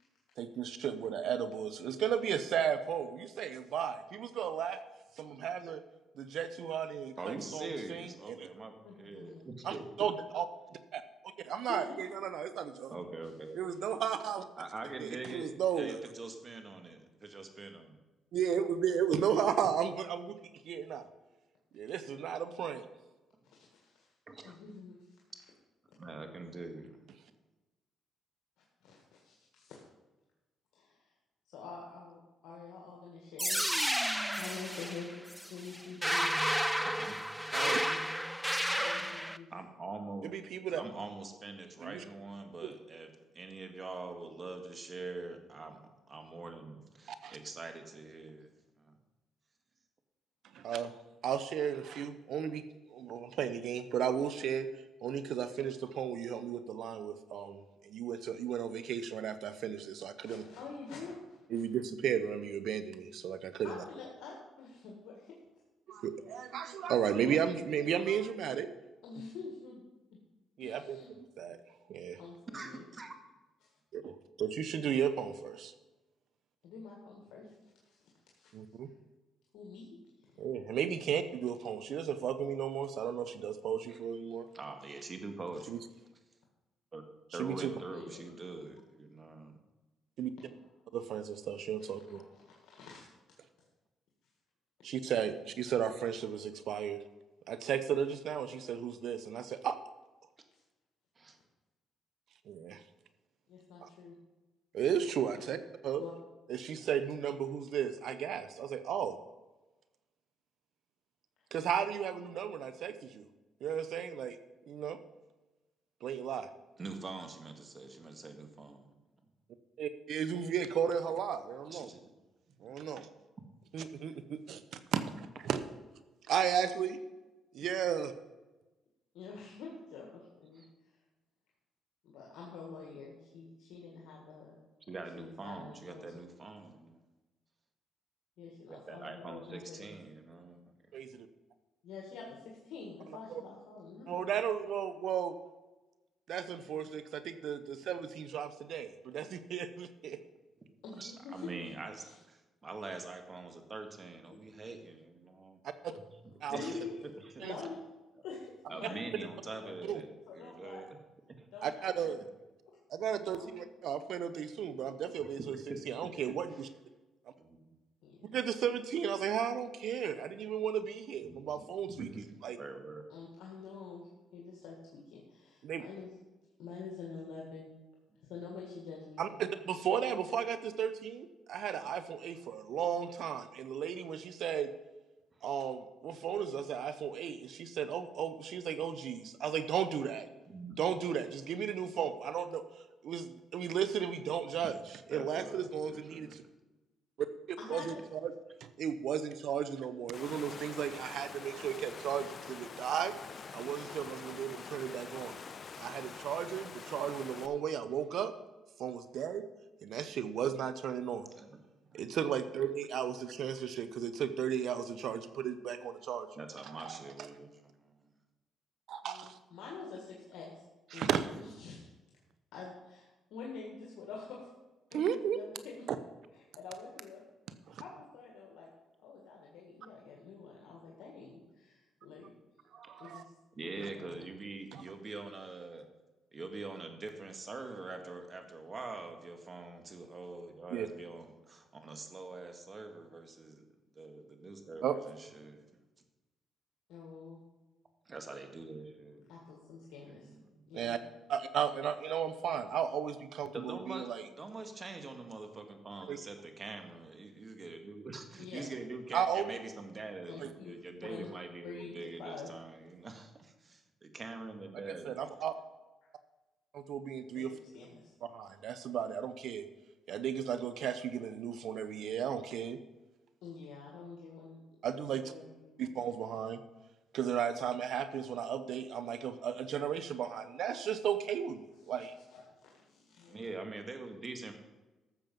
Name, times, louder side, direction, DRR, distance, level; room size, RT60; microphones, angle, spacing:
voice 1, 0.4-4.8 5.2-5.8 6.2-8.5 9.6-10.5 10.9-12.9 13.5-14.5 15.0-15.9 18.3-20.4 20.6-21.0 21.7-22.8 37.5-37.8 40.2-40.8 41.8-42.0 42.6-42.7 47.2-47.4 50.5-50.9 51.2-52.6 52.9-54.7 55.0-60.4 61.5-63.7 65.9-68.7 70.6-71.0 71.4-71.6 71.9-72.2 73.9-75.7 78.5-78.9 80.4-84.5 85.7-85.8 87.4-87.7 90.2-90.3 90.9-92.2 94.8-97.0 97.5-99.8 102.5-102.8 103.8-103.9 104.7-105.6 105.8-106.0 106.5-109.2 111.5-113.2 113.6-114.4 114.7-115.0 116.0-116.5 119.8-121.9 122.6-123.1 123.7-125.6 126.3-127.0 127.5-128.1 140.9-141.3 144.1-145.4 146.3-150.2 156.4-156.6 157.4-157.5 159.9-160.0 161.6-162.2 162.9-165.6 165.9-166.7 168.3-172.1 172.4-172.6 175.6-175.8 179.2-184.7 185.4-190.3 190.8-192.6 193.0-194.8 195.1-196.4 197.2-198.3 198.6-203.1 203.5-205.4 205.8-208.3 208.8-209.4 209.8-211.3 211.9-216.3 216.8-216.9 218.9-219.4 220.9-221.3 224.9-225.4 227.7-227.8 232.7-233.2 233.8-233.9 234.7-234.8 240.7-240.9 244.8-245.0 250.7-251.0 251.3-254.2 256.1-256.2 259.1-259.4 260.4-260.5 265.0-265.5 266.7-267.5 268.3-269.7 270.1-272.8 274.8-275.3 275.8-276.6 277.1-282.1, right 8 dB, 70° right, 12 dB, 0.8 m, -35 dB
voice 2, 7.2-9.9 12.9-13.6 14.6-18.0 24.3-24.6 26.0-27.0 36.8-37.2 39.5-40.4 40.8-45.8 46.1-48.5 48.8-49.0 72.5-73.2 73.9-74.0 83.9-84.0 84.5-85.8 86.9-87.0 87.3-89.6 101.2-101.4 116.8-118.9 121.7-122.0 130.5-130.7 134.9-137.0 138.7-140.7 151.0-155.6 156.5-157.4 158.7-161.0 161.3-161.5 165.2-166.4 167.4-167.8 171.2-173.1 185.3-185.4 190.5-190.8 194.5-194.7 195.1-196.4 211.3-211.6 211.9-212.0 216.4-218.1 232.8-233.0 233.6-235.9 236.3-243.6 243.9-245.6 248.1-249.3 250.1-250.7 253.5-254.1 254.4-265.2 283.3-284.5, right 3 dB, 35° right, 6 dB, 1.8 m, -45 dB
voice 3, 8.8-9.4 11.5-12.0 23.4-25.0 26.2-26.9 28.8-29.8 30.7-31.1 31.5-33.6 34.4-35.2 35.5-36.7 37.6-38.1 38.7-39.5 40.7-40.9 60.2-61.6 63.6-65.4 69.0-69.8 70.6-71.1 72.2-72.8 73.6-73.7 76.6-77.6 77.8-78.5 79.5-79.9 87.6-88.3 91.8-93.1 93.6-93.7 103.5-104.2 106.0-106.1 127.6-127.7 129.1-130.6 132.0-134.6 135.1-136.1 138.4-139.9 141.8-144.2 150.8-151.5 152.0-152.2 156.5-157.0 157.4-157.8 158.2-160.0 160.3-160.9 161.5-162.1 162.7-162.8 163.2-163.6 168.0-168.3 173.1-176.1 176.6-177.7 178.2-179.4 197.6-198.0 219.0-220.6 220.9-221.9 222.5-224.5 224.9-225.9 226.6-227.2 227.8-228.7 229.0-232.3 233.0-233.3 233.6-234.2 246.9-247.4 249.3-250.3 250.7-251.0 258.4-258.7 260.3-261.3 261.6-262.5 267.3-268.1 273.4-274.6 275.0-275.9 282.3-283.5, left 5 dB, 90° left, -1 dB, 1.7 m, -47 dB
sound 1, 33.4-39.4, equal, ahead, 0.5 m, -32 dB
Water, 200.1-207.5, left 5 dB, 45° left, 0.9 m, -46 dB
13.0 x 7.2 x 5.3 m, 1.1 s
cardioid pair, 90°, 0 cm